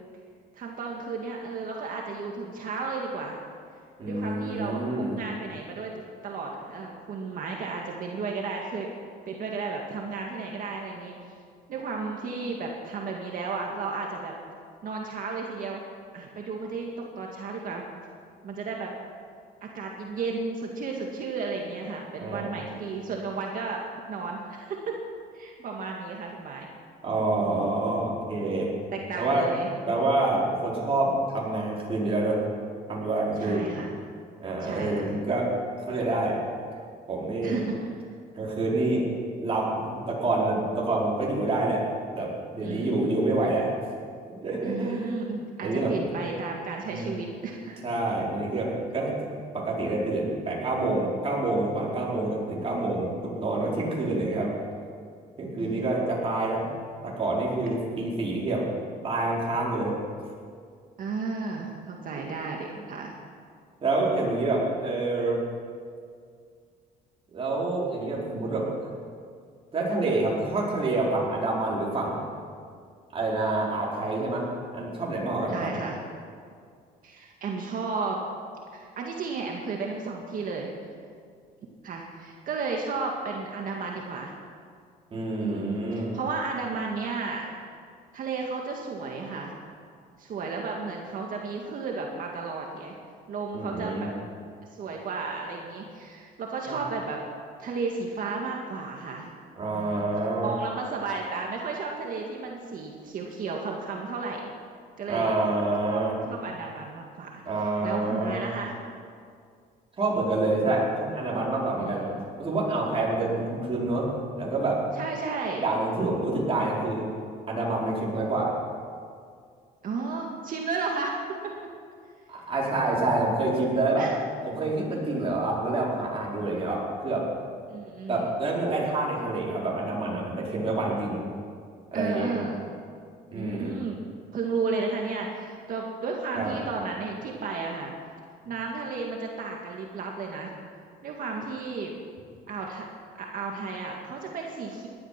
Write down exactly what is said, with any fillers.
ทำตอนคืนเนี้ยเออเราก็อาจจะอยู่ถึงเช้าเลยดีกว่าอืด้วยความที่เราพกงานไปไหนมาด้วยตลอดเออคุณหมายก็อาจจะเป็นด้วยก็ได้เคยเป็นด้วยก็ได้แบบทำงานที่ไหนก็ได้อะไรอย่างนี้ด้วยความที่แบบทำแบบนี้แล้วอ่ะเราอาจจะแบบนอนเช้าเลยทีเดียวไปดูพระอาทิตย์ตกตอนเช้าดีกว่ามันจะได้แบบอากาศเย็นๆสดชื่นสดชื่นอะไรอย่างเงี้ยค่ะเป็นวันใหม่ที่ดีส่วนกลางวันก็นอน ประมาณนี้ค่ะคุณหมายอ๋อโอเคแตกต่างกันเลยแปลว่าคนชอบทำงานคืนเดียวเลยทำด้วยคืนอ่าก็เข้าใจได้ผมนี่กลางคืนนี่หลับแต่ก่อนแต่ก่อนก็อยู่ได้แหละแต่เดี๋ยวนี้อยู่อยู่ไม่ไหวแล้วอาจจะเปลี่ยนไปตามการใช้ชีวิตใช่อันนี้ก็ก็ปกติเลยตื่นแปดเก้าโมงเก้าโมงประมาณเก้าโมงถึงเก้าโมงนอนแล้วเที่ยงคืนเลยครับเที่ยงคืนนี้ก็จะตายแล้วแต่ก่อนนี่คือตีสี่เที่ยวตายค้างเลยอ่าเข้าใจได้ดิค่ะแล้วอย่างนี้แบบเออแล้วอย่างนี้สมมติแบบแล้วทะเลครับทอดทะเลฝั่งอันดามันหรือฝั่งอะไรนะอ่าวไทยใช่ไหมอันชอบไหนมากกว่ากันใช่ค่ะแอมชอบอันที่จริงแอมเคยไปทั้งสองที่เลยค่ะก็เลยชอบเป็นอันดามันดีกว่าอืมเพราะว่าอันดามันเนี่ยทะเลเขาจะสวยค่ะสวยแล้วแบบเหมือนเขาจะมีคลื่นแบบมาตลอดไงลมอืเขาจะแบบมสวยกว่าอะไรอย่างนี้แล้วก็ชอบแบบแบบทะเลสีฟ้ามากกว่าค่ะอ๋อมองแล้วมันสบายตาไม่ค่อยชอบทะเลที่มันสีเขียวๆคล้ำๆเท่าไหร่ก็เลอ่ยชอาบอันดามันมากกว่าอ่แล้วคุณอะไรานะคะชอบเหมือนกันเลยใช่อันดามันมากกว่าเหมือนกันรู้สึกว่าอ่าวไทยมันจะคลึมๆเนอะแล้วก็แบบใช่ใช่อย่างหนึงที่ผมรู้สึกได้คืออันดามันมันคลึมน้อยกว่าอ๋อชิมด้วยเหรอคะอาใช่ใช่ผมเคยคิดแล้วแบบผมเคยคิดมันจริงเหรออ่ะแล้วแบบหาอ่านดูเลยเนี่ยแบบเพื่ออืมอืแบมบแล้วมันได้ท่าในทะเลครับแบบอันดามันอ่ะมันจะเค็มและหวานจริงอะเอไรอย่างเงี้ยออือืมมเพิ่งรู้เลยนะคะเนี่ยก็ด้วยความใช่ที่ตอนนั้นเนี่ยที่ไปอะค่ะน้ำทะเลมันจะต่างกันลิบลับเลยนะด้วยความที่อ่าวไทอ่อ่าวไทยอะเขาจะเป็นสี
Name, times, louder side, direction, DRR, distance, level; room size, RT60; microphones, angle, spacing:
voice 1, 0.5-3.4 4.1-8.9 9.3-11.2 11.7-14.3 14.8-15.8 16.1-17.9 18.4-18.9 19.6-23.8 24.1-25.0 25.3-26.7 27.5-27.7 28.9-29.7 33.3-33.9 34.6-35.1 37.4-37.9 42.6-43.1 44.6-47.8 53.9-54.2 55.6-56.1 61.0-63.1 75.5-76.0 77.0-78.2 78.7-80.7 81.8-84.3 85.4-87.5 88.1-89.6 90.2-92.9 93.3-94.1 94.7-97.2 97.6-99.4 99.7-100.1 100.4-104.5 105.0-105.4 105.9-106.0 106.3-108.8 111.8-112.3 114.9-115.7 119.8-121.5 124.0-124.2 127.7-128.3 131.9-132.7 133.3-137.9 138.5-140.5 141.0-142.0 142.5-142.9 143.2-144.9, right 4 dB, 55° right, 0 dB, 2.0 m, -33 dB
voice 2, 4.0-5.2 22.2-22.5 27.0-28.7 29.1-29.5 29.8-32.4 32.9-33.7 34.4-35.5 35.9-36.4 37.1-37.6 38.3-39.1 39.4-41.8 42.1-43.7 44.4-45.3 45.6-46.0 46.9-47.1 47.8-54.5 55.4-56.7 57.0-58.8 59.0-59.9 62.7-62.8 63.8-65.4 67.3-68.9 69.7-72.3 73.1-74.5 74.7-75.7 85.1-86.1 93.5-94.1 96.7-96.8 99.6-100.5 105.1-106.2 107.5-108.4 110.0-112.1 112.4-114.1 114.4-114.8 115.6-117.0 117.5-118.5 122.3-124.1 124.4-127.3 128.1-131.2 131.9-132.3 133.3-133.7 136.4-136.5, right 2 dB, 35° right, -4 dB, 4.9 m, -27 dB
18.0 x 12.0 x 6.0 m, 2.1 s
cardioid pair, 110°, 17 cm